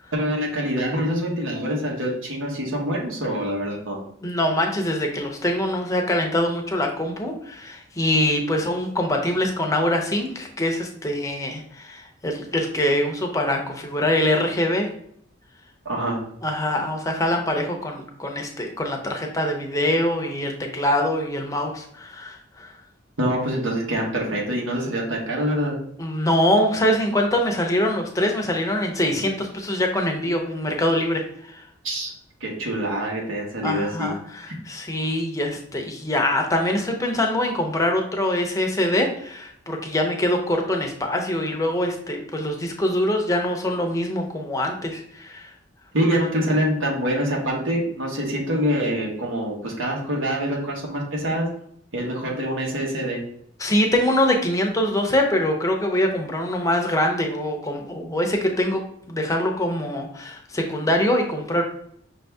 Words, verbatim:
Pero de la calidad de esos ventiladores al Dell chinos sí son buenos o la verdad no. No manches, desde que los tengo no se ha calentado mucho la compu y pues son compatibles con Aura Sync, que es este el, el que uso para configurar el R G B. Ajá. Ajá, o sea, jalan parejo con, con este, con la tarjeta de video y el teclado y el mouse. No, pues entonces quedan perfectos y no les salieron tan caros, ¿verdad? No, ¿sabes en cuánto me salieron los tres? Me salieron en seiscientos pesos ya con envío en Mercado Libre. Qué chulada que te hayan salido así. Ajá, sí, y este, y ya, también estoy pensando en comprar otro S S D porque ya me quedo corto en espacio y luego este, pues los discos duros ya no son lo mismo como antes. Sí, ya no te salen tan buenos. Y aparte, no sé, siento que como pues cada, cada vez las cosas son más pesadas, es mejor tener un S S D. Sí, tengo uno de quinientos doce, pero creo que voy a comprar uno más grande o, com- o ese que tengo, dejarlo como secundario y comprar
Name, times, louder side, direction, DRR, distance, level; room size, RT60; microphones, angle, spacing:
voice 1, 0.1-4.0 15.8-16.2 23.2-25.7 31.8-32.1 32.4-34.1 45.9-51.5 51.9-53.2, equal, 90° right, -2 dB, 1.2 m, -25 dB
voice 2, 4.2-14.9 16.4-22.7 26.0-31.6 33.6-45.5 46.2-46.3 53.6-58.8 59.1-61.6, left 1 dB, 15° left, 2 dB, 0.6 m, -24 dB
5.8 x 2.7 x 3.4 m, 0.68 s
head